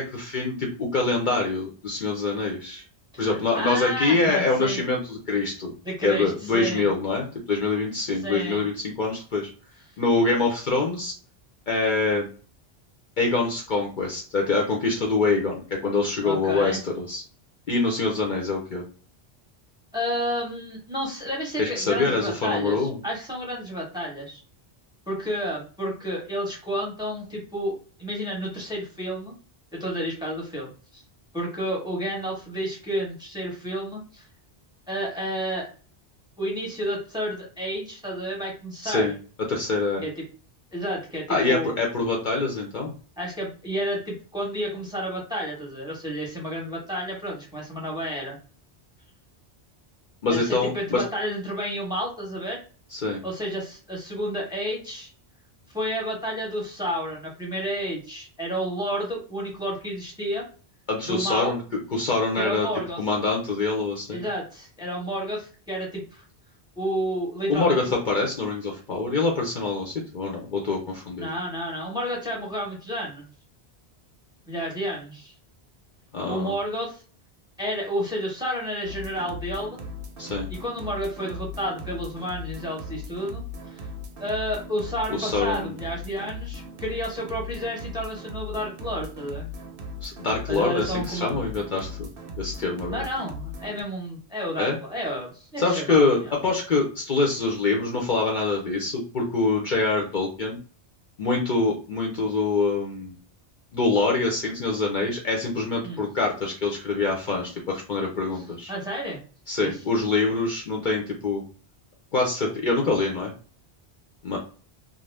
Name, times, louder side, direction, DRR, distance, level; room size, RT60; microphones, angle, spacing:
voice 1, 0.0-2.8 3.2-5.7 6.0-9.5 10.0-11.1 11.7-12.3 13.2-17.2 17.7-18.8 21.6-23.0 38.8-39.1 39.5-40.0 41.3-42.9 50.2-51.0 52.9-53.2 60.9-61.6 61.9-62.7 63.0-64.2 67.5-71.3 76.1-76.5 80.2-80.5 85.1-85.7 90.0-92.1 92.4-93.0 94.6-94.8 95.6-100.6 101.2-103.1 103.7-108.7 109.5-111.4 112.1-113.3 114.2-114.4, left 3 dB, 55° left, 0 dB, 0.7 m, -25 dB
voice 2, 3.1-4.8 5.8-6.9 8.2-8.6 16.2-16.8 19.9-24.4 25.1-29.3 29.7-31.0 31.3-34.2 34.9-35.7 36.4-39.1 40.0-40.2 40.7-41.7 43.2-48.4 50.3-52.6 53.2-55.1 55.7-60.4 61.0-61.6 62.4-63.0 64.1-66.2 66.8-67.9 71.2-73.2 74.5-75.3 76.3-77.0 77.6-79.8 80.5-83.8 84.2-89.5 90.5-91.4 92.9-96.3 105.8-106.0 108.7-109.2 109.6-109.8, equal, 5° right, -2 dB, 0.9 m, -31 dB
sound 1, 78.8-93.8, left 2 dB, 65° right, 0.8 m, -38 dB
2.5 x 2.0 x 3.2 m, 0.38 s
omnidirectional pair, 1.1 m